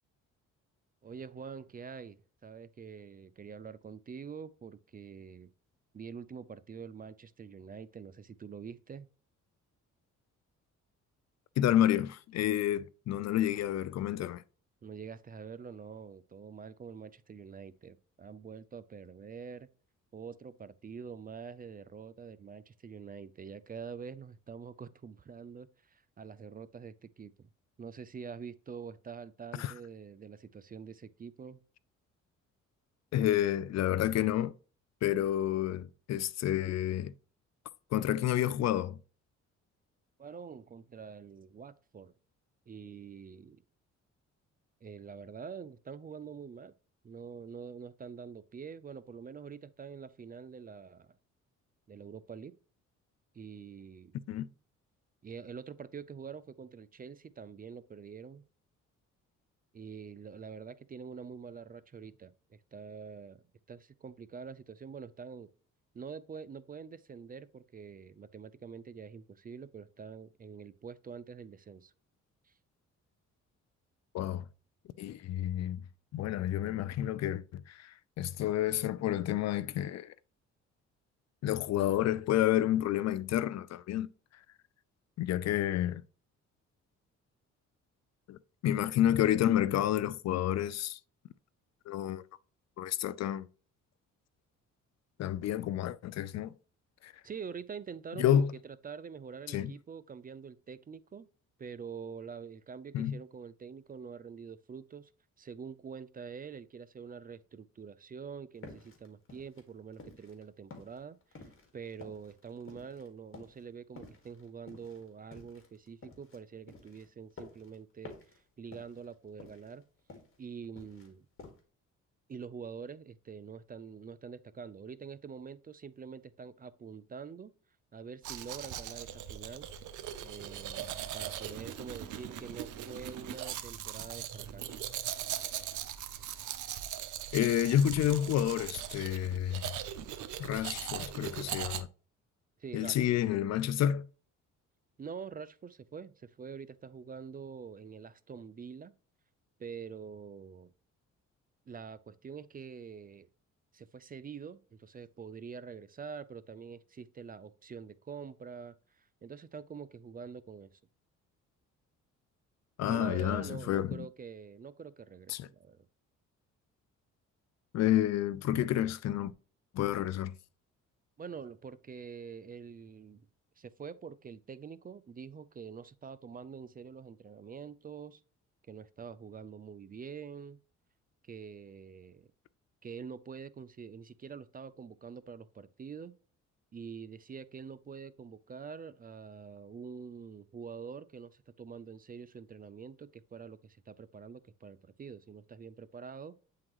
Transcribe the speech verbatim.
Oye Juan, ¿qué hay? Sabes que quería hablar contigo porque vi el último partido del Manchester United, no sé si tú lo viste. ¿Qué tal, Mario? Eh, no, no lo llegué a ver, coméntame. No llegaste a verlo, no, todo mal con el Manchester United. Han vuelto a perder otro partido más de derrota del Manchester United. Ya cada vez nos estamos acostumbrando a las derrotas de este equipo. No sé si has visto o estás al tanto de, de la situación de ese equipo. Eh, la verdad que no, pero este, ¿contra quién había jugado? Jugaron contra el Watford y eh, la verdad, están jugando muy mal. No, no, no están dando pie. Bueno, por lo menos ahorita están en la final de la, de la Europa League. Y, Ujú. y el otro partido que jugaron fue contra el Chelsea, también lo perdieron. Y la, la verdad que tienen una muy mala racha ahorita. Está, está así complicada la situación. Bueno, están, no, de- pue- no pueden descender porque matemáticamente ya es imposible, pero están en el puesto antes del descenso. Wow. Y bueno, yo me imagino que esto debe ser por el tema de que los jugadores puede haber un problema interno también, ya que me imagino que ahorita el mercado de los jugadores no, no, no está tan, tan bien como antes, ¿no? Sí, ahorita intentaron como Yo, que tratar de mejorar el sí. equipo cambiando el técnico, pero la- el cambio que hicieron con el técnico no ha rendido frutos. Según cuenta él, él quiere hacer una reestructuración, que necesita más tiempo, por lo menos que termine la temporada, pero está muy mal, no, no, no se le ve como que estén jugando a algo en específico, pareciera que estuviesen simplemente ligándola a poder ganar. Y, mm, y los jugadores este, no están, no están destacando. Ahorita en este momento simplemente están apuntando a ver si logran ganar esa final eh, para poder como decir que no fue una temporada de fracaso. Eh, yo escuché de un jugador, este, Rashford, creo que se llama. Sí, Él sigue Rashford. en el Manchester. No, Rashford se fue, se fue, ahorita está jugando en el Aston Villa, pero la cuestión es que se fue cedido, entonces podría regresar, pero también existe la opción de compra, entonces están como que jugando con eso. Pero la Ah, ya, verdad se no, fue. no creo que, no creo que Sí. regrese, la verdad. Eh, ¿por qué crees que no puede regresar? Bueno, lo- porque él se fue porque el técnico dijo que no se estaba tomando en serio los entrenamientos, que no estaba jugando muy bien, que, que él no puede, consi- ni siquiera lo estaba convocando para los partidos y decía que él no puede convocar a un jugador que no se está tomando en serio su entrenamiento, que es para lo que se está preparando, que es para el partido. Si no estás bien preparado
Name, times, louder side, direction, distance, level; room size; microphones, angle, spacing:
voice 1, 1.0-5.5 5.9-9.1 14.8-19.7 20.1-27.5 27.8-31.6 40.2-42.1 42.7-43.6 44.8-46.7 47.0-51.1 51.9-52.5 53.3-54.2 55.2-58.4 59.7-65.5 65.9-71.9 72.5-72.6 97.2-101.3 101.6-105.1 105.4-119.8 120.4-121.3 122.3-127.5 127.9-129.7 130.2-134.8 142.6-143.2 145.0-148.9 149.6-150.7 151.7-153.3 153.7-160.7 162.8-165.9 171.2-173.2 173.6-178.2 178.7-180.6 181.2-182.3 182.8-186.1 186.7-196.3, right 6 dB, 30° right, 0.4 m, -46 dB
voice 2, 11.6-14.4 29.6-29.7 33.1-34.5 35.0-37.1 37.9-39.0 54.3-54.5 74.1-74.5 75.0-75.9 76.1-80.1 81.4-84.1 85.2-86.0 88.3-91.0 91.9-92.2 92.8-93.5 95.2-96.5 97.0-97.1 98.2-98.5 99.5-99.7 102.9-103.2 137.3-139.7 140.4-141.9 142.7-144.1 162.8-164.0 165.3-165.5 167.7-169.3 169.7-170.3, left 11 dB, 60° left, 0.4 m, -30 dB
sound 1, 108.6-110.4 110.7-113.1 113.3-113.7 114.0-116.4 116.7-117.8 118.0-118.4 118.7-119.1 119.4-120.4 120.6-121.1 121.4-121.6, left 3 dB, 45° left, 2.1 m, -52 dB
Domestic sounds home sounds, 128.2-141.8, right 11 dB, 75° right, 0.7 m, -40 dB
8.7 x 3.8 x 3.0 m
cardioid pair, 90°, 30 cm